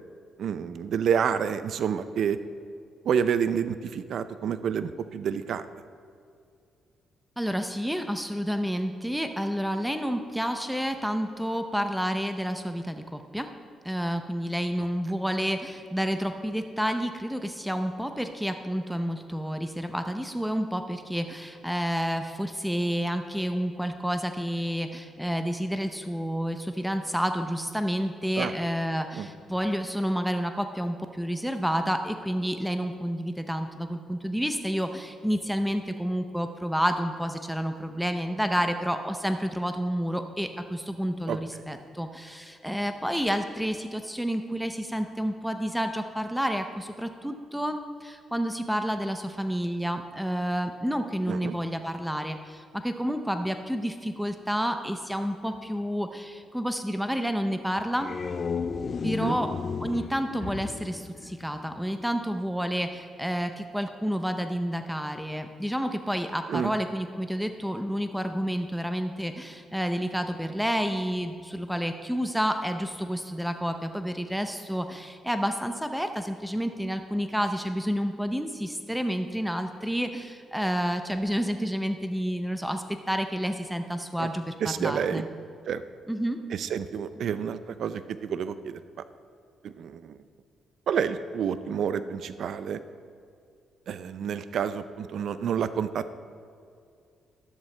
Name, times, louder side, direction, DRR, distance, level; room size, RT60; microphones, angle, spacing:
voice 1, 0.4-2.4 3.0-5.6 28.4-28.5 29.2-29.3 41.3-41.4 51.3-51.6 59.2-59.4 66.5-66.7 84.2-84.3 84.6-85.2 85.7-85.8 86.5-88.8 89.6-90.2 90.9-92.8 93.9-96.2, right 7 dB, 65° right, 12 dB, 0.5 m, -29 dB
voice 2, 7.4-13.5 13.8-58.1 59.0-59.5 59.8-85.3 86.1-86.4, equal, ahead, 7 dB, 0.6 m, -30 dB
sound 1, 57.8-62.0, left 5 dB, 45° left, 0.4 m, -34 dB
12.0 x 11.0 x 3.3 m, 2.4 s
cardioid pair, 90°, 0 cm